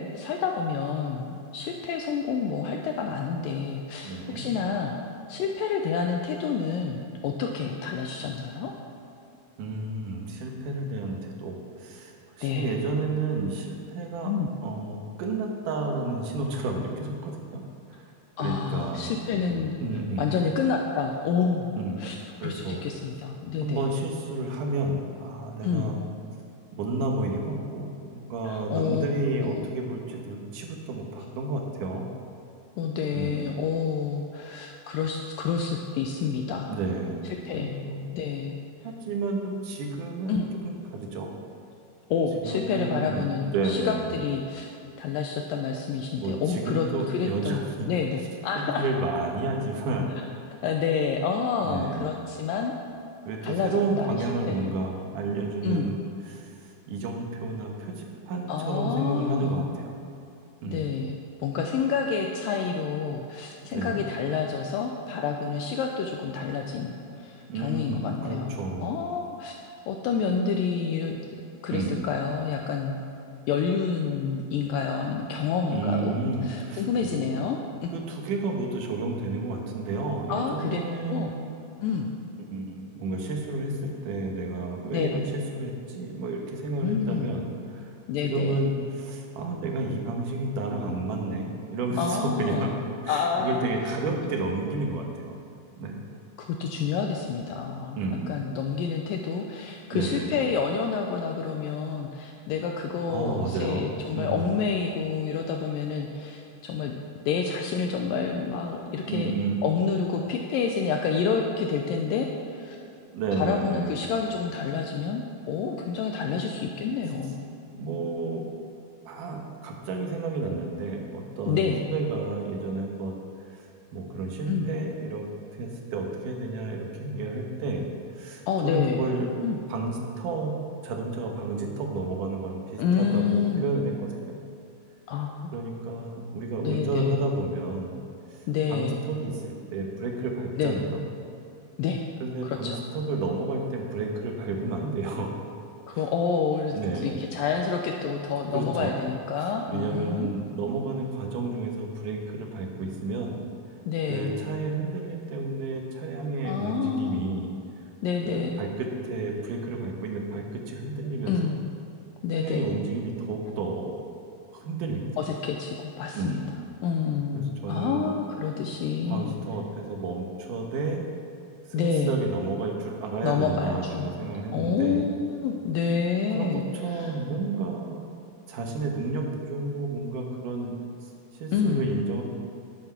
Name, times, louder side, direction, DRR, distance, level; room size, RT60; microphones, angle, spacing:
voice 1, 0.0-4.9 5.3-8.7 12.4-12.8 14.3-14.5 18.4-19.7 20.2-21.7 22.0-23.9 25.6-26.0 28.4-29.1 29.4-29.7 32.8-36.7 37.5-37.7 38.1-38.6 40.3-40.5 42.1-44.7 45.0-48.8 50.6-52.7 53.4-54.2 54.5-54.8 55.6-55.9 58.5-59.6 60.7-69.6 69.9-71.2 71.6-73.0 73.5-77.9 80.3-80.8 81.1-81.3 81.8-82.1 84.9-85.1 86.8-87.4 88.1-88.5 92.0-92.8 93.1-93.6 96.4-98.0 98.3-106.9 107.3-109.3 109.6-112.8 113.4-117.4 121.5-121.8 124.5-124.7 128.5-129.1 129.4-129.6 132.8-133.7 135.1-135.4 136.6-137.2 138.5-139.0 140.6-140.8 141.8-142.0 142.4-142.8 145.9-150.3 153.9-154.3 156.4-157.2 158.0-158.6 161.3-161.6 162.2-162.7 165.2-166.4 166.8-169.4 171.7-172.2 173.2-174.1 174.5-176.6 176.9-177.1 181.5-181.9, left 6 dB, 80° left, 2 dB, 2.0 m, -28 dB
voice 2, 4.0-4.5 9.6-14.3 14.6-17.6 17.9-18.1 18.4-19.1 19.8-20.3 21.8-22.0 22.4-22.8 23.6-26.0 26.7-32.1 33.1-33.4 36.7-38.1 38.8-41.3 42.4-44.2 46.2-47.9 48.6-50.2 51.6-52.1 53.3-56.0 56.2-60.0 60.6-60.8 63.7-64.0 67.5-68.9 71.7-72.0 75.7-77.3 77.9-81.5 82.5-88.0 88.2-92.7 93.0-95.4 95.8-96.0 98.0-98.3 99.9-100.4 103.1-104.4 109.0-109.6 113.1-114.0 117.8-118.6 119.1-123.7 123.9-125.3 125.5-129.3 129.7-134.4 135.5-137.9 138.3-141.0 142.2-145.3 146.7-147.2 148.5-148.9 149.7-153.5 154.1-157.5 158.2-161.5 162.3-163.9 164.5-165.2 166.1-166.5 167.3-168.1 169.1-171.0 171.7-175.1 176.3-178.0 178.5-180.7 181.0-182.2, right 3 dB, 65° right, 2 dB, 2.4 m, -31 dB
11.0 x 8.0 x 5.9 m, 2.7 s
omnidirectional pair, 4.5 m